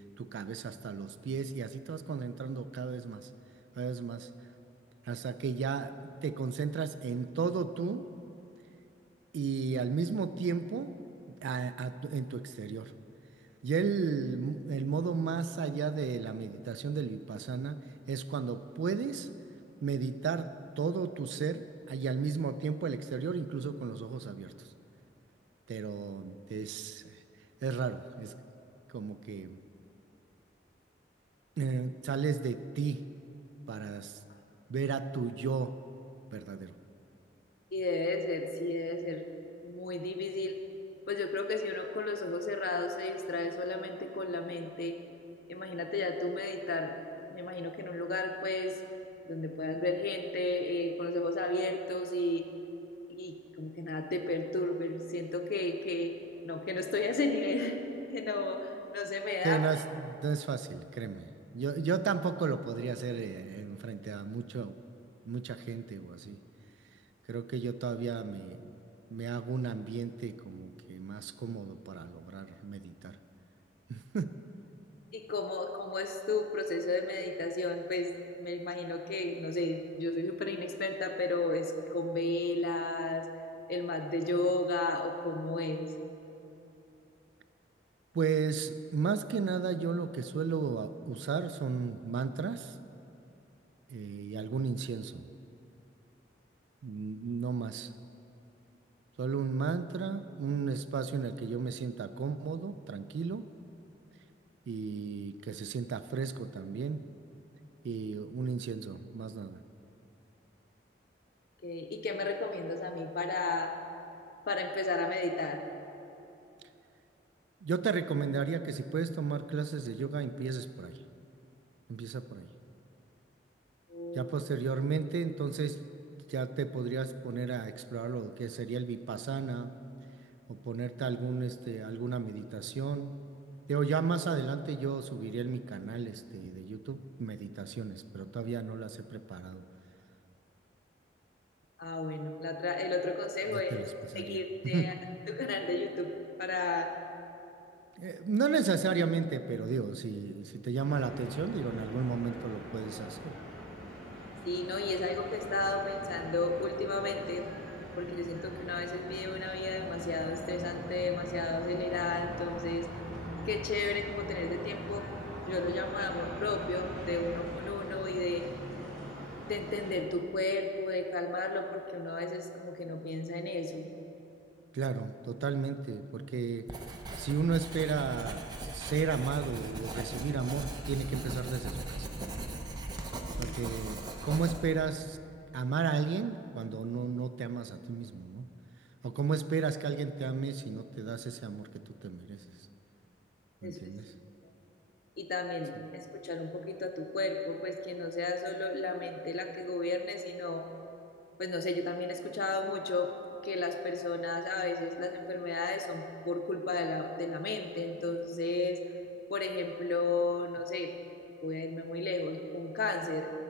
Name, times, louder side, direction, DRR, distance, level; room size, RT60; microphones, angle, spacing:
voice 1, 0.2-3.3 3.8-4.3 5.0-8.0 9.3-11.0 11.4-12.9 13.6-17.8 18.1-19.3 19.8-20.5 20.8-24.7 25.7-27.2 27.6-28.3 28.9-29.6 31.6-33.0 33.7-34.2 34.7-35.7 36.3-36.7 59.4-64.8 65.3-66.4 67.3-68.6 69.1-73.2 73.9-74.3 88.1-92.8 93.9-95.3 96.8-97.9 99.2-103.5 104.7-107.0 107.8-109.6 117.6-121.0 121.9-122.5 124.1-125.8 126.3-129.7 130.5-133.1 133.7-139.6 143.5-143.9 144.1-144.4 144.7-144.9 148.0-153.4 174.7-176.7 177.1-182.1 183.4-185.2 185.5-188.5 189.0-192.4 193.6-194.1, right 5 dB, 85° right, 12 dB, 0.3 m, -34 dB
voice 2, 37.7-39.3 39.6-40.6 41.1-45.0 45.5-47.0 47.3-48.8 49.2-52.5 53.1-56.1 56.4-57.8 58.1-59.6 75.1-78.1 78.4-83.3 83.7-85.9 111.6-113.7 114.5-115.6 123.9-124.3 141.8-143.8 144.1-144.9 145.3-146.1 146.4-146.9 154.5-157.5 158.0-162.9 163.4-165.1 165.5-168.4 169.5-173.9 183.3-183.6 193.6-193.8 195.2-200.7 201.4-203.1 203.4-208.8 209.3-210.9 211.4-213.3, left 2 dB, 55° left, 6 dB, 0.6 m, -33 dB
sound 1, 150.8-169.9, equal, 5° left, 2.5 m, -43 dB
Writing, 176.7-184.9, right 2 dB, 25° right, 0.7 m, -40 dB
12.5 x 5.2 x 7.0 m, 2.8 s
head